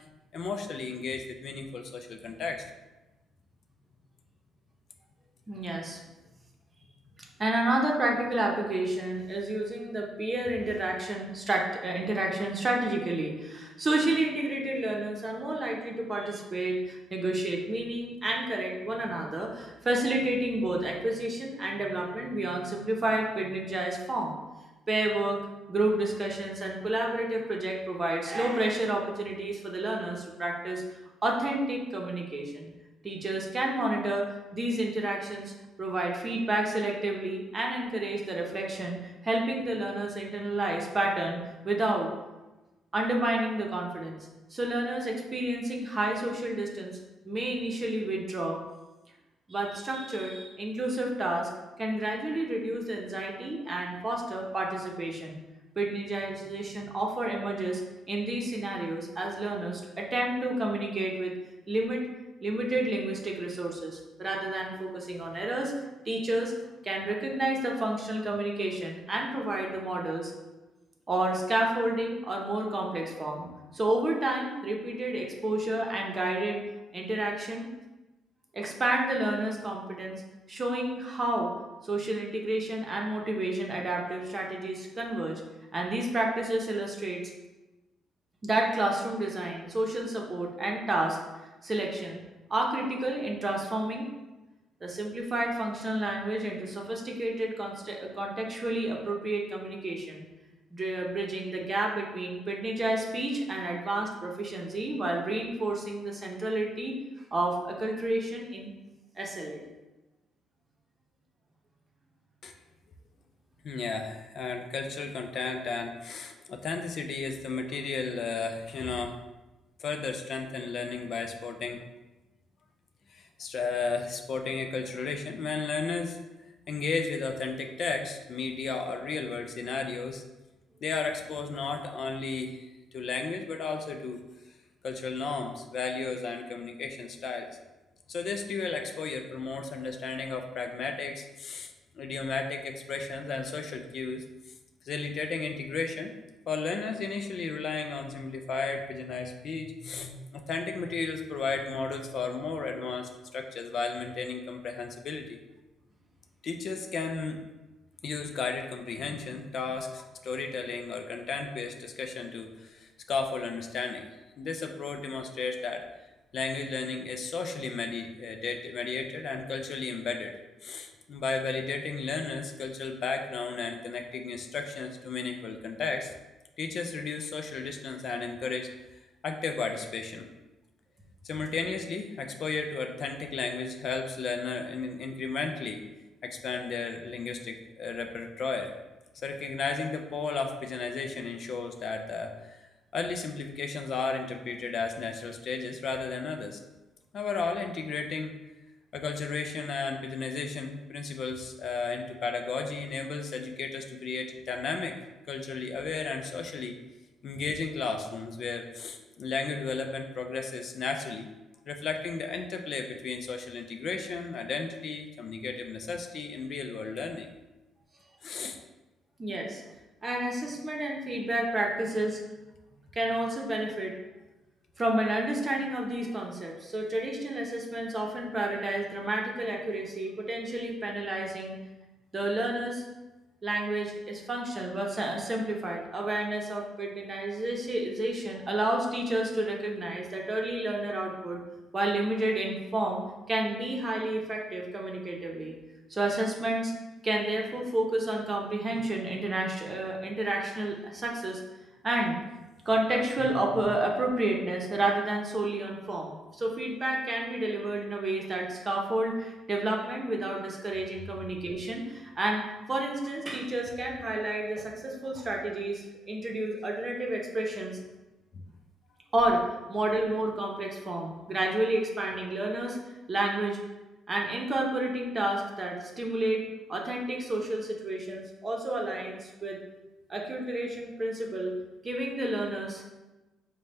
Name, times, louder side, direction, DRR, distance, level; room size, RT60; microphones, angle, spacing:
voice 1, 0.3-2.7 112.4-112.6 113.6-119.2 119.8-121.8 123.1-126.2 126.7-130.2 130.8-134.2 134.8-137.5 138.1-144.2 144.8-146.1 146.5-155.4 156.4-157.4 158.0-164.1 164.4-165.9 166.3-170.3 170.6-176.1 176.6-180.3 181.2-185.8 186.2-188.7 189.1-196.6 197.1-198.3 198.9-205.0 205.3-206.7 207.2-211.3 211.7-217.3 218.2-218.6, left 4 dB, 60° left, 5 dB, 0.3 m, -34 dB
voice 2, 5.5-6.0 7.4-24.4 24.9-25.4 25.7-30.8 31.2-32.7 33.0-35.5 35.8-39.0 39.2-42.1 42.9-47.0 47.2-48.6 49.5-51.5 51.8-55.4 55.8-57.8 58.1-61.3 61.7-62.1 62.4-66.5 66.8-70.3 71.1-76.6 76.9-77.7 78.5-80.2 80.5-81.5 81.8-85.4 85.7-87.2 88.4-91.2 91.6-92.2 92.5-94.1 94.8-100.2 100.7-106.9 107.3-108.7 109.2-109.6 219.2-219.6 220.0-222.2 222.9-223.9 224.8-231.5 232.1-232.8 233.4-241.4 241.7-243.0 243.3-245.5 245.9-246.7 247.0-251.4 251.8-252.2 252.7-262.4 262.7-267.8 269.1-269.4 269.7-272.8 273.1-273.6 274.1-276.4 276.7-279.6 280.1-281.6 281.8-282.8, right 1 dB, 30° right, 0 dB, 0.7 m, -30 dB
3.9 x 2.2 x 3.3 m, 1.1 s
cardioid pair, 90°, 0 cm